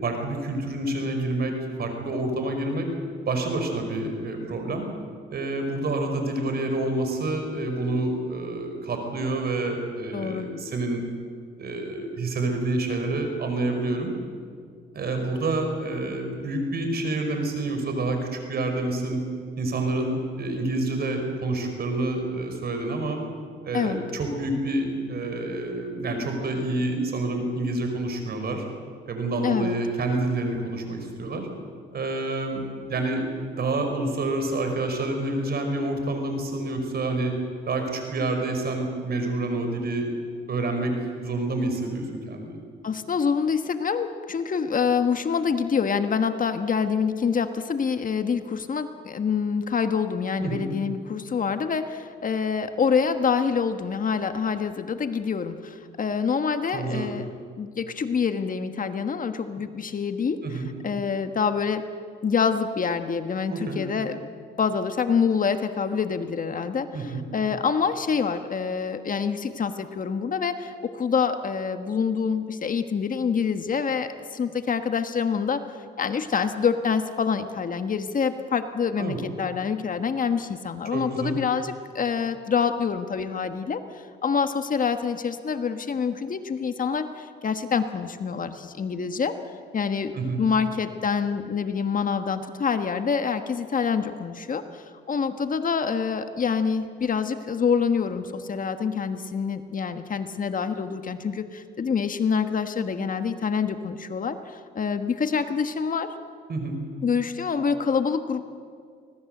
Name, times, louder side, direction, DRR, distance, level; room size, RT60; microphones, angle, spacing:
voice 1, 0.0-2.9 3.3-4.9 5.3-11.0 11.6-14.1 14.9-19.2 19.6-23.2 23.6-28.6 29.1-31.5 31.9-37.3 37.7-40.1 40.5-42.6 50.4-50.7 56.7-57.1 60.4-60.7 63.5-63.8 66.9-67.2 79.0-79.2 80.9-81.4 90.1-90.4 106.5-106.8, right 2 dB, 50° right, 5 dB, 5.3 m, -28 dB
voice 2, 10.1-10.5 23.7-24.0 29.4-29.8 42.8-57.3 57.6-60.4 60.8-61.8 62.2-64.3 64.6-75.6 76.0-89.4 89.7-106.1 107.0-108.5, left 6 dB, 45° left, 8 dB, 1.4 m, -26 dB
24.5 x 18.5 x 7.9 m, 2.1 s
cardioid pair, 90°, 20 cm